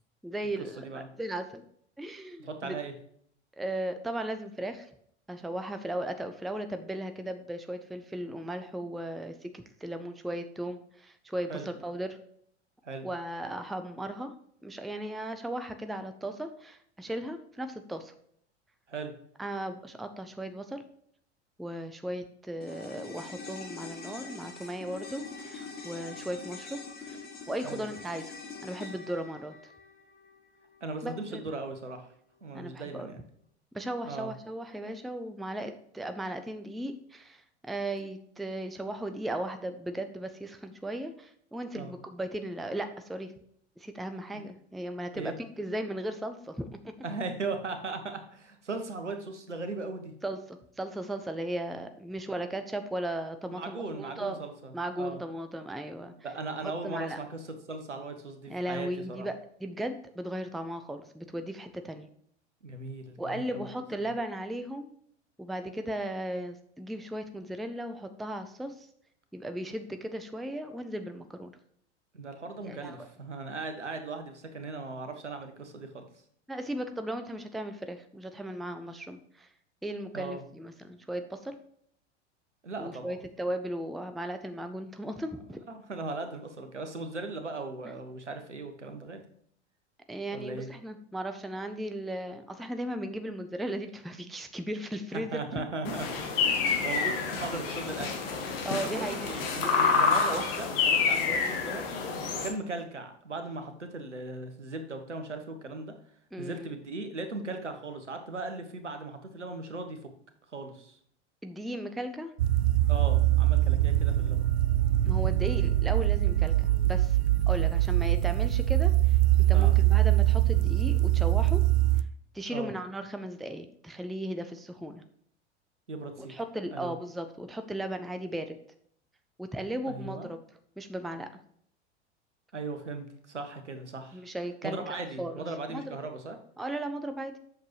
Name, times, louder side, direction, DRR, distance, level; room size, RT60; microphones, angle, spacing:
voice 1, 0.2-1.6 2.0-2.8 3.6-4.9 5.3-12.2 13.0-14.3 14.6-18.1 19.4-20.8 21.6-27.2 27.5-28.3 28.6-29.7 31.0-31.4 32.5-33.1 33.7-43.3 43.8-46.9 50.2-54.4 54.7-56.1 56.6-57.2 58.5-62.1 63.2-64.9 65.4-68.9 69.3-71.5 72.6-73.1 76.5-79.5 79.8-81.5 82.8-85.6 90.1-95.6 98.6-99.4 99.6-100.0 106.3-106.7 111.4-112.3 115.1-117.2 117.5-121.6 122.3-125.0 126.2-128.6 129.4-130.4 130.8-131.3 134.1-135.8 136.6-137.3, right 1 dB, ahead, 8 dB, 0.4 m, -36 dB
voice 2, 0.8-1.1 2.4-2.9 11.5-11.7 12.8-13.1 18.9-19.1 27.6-27.8 30.8-32.1 32.4-33.2 34.0-34.3 41.7-41.9 44.3-44.4 45.1-45.3 47.0-50.1 53.5-55.2 56.2-59.3 62.6-63.6 72.1-76.1 80.1-80.4 82.6-83.2 85.7-89.2 90.3-90.7 95.1-96.1 96.4-98.2 98.8-101.8 102.4-105.9 106.4-110.0 110.5-110.9 112.9-114.5 119.5-119.7 122.5-122.7 125.9-126.3 126.7-126.9 129.9-130.3 132.5-134.2 134.6-136.4, right 3 dB, 85° right, 7 dB, 1.2 m, -38 dB
sound 1, 22.6-31.1 31.4-31.5, left 4 dB, 30° left, 2.0 m, -44 dB
sound 2, 95.8-102.5, left 5 dB, 55° left, 1.7 m, -28 dB
relaxing ambience, 112.4-122.0, right 14 dB, 70° right, 0.5 m, -23 dB
8.0 x 6.6 x 2.9 m, 0.65 s
figure-of-eight pair, 85°, 35 cm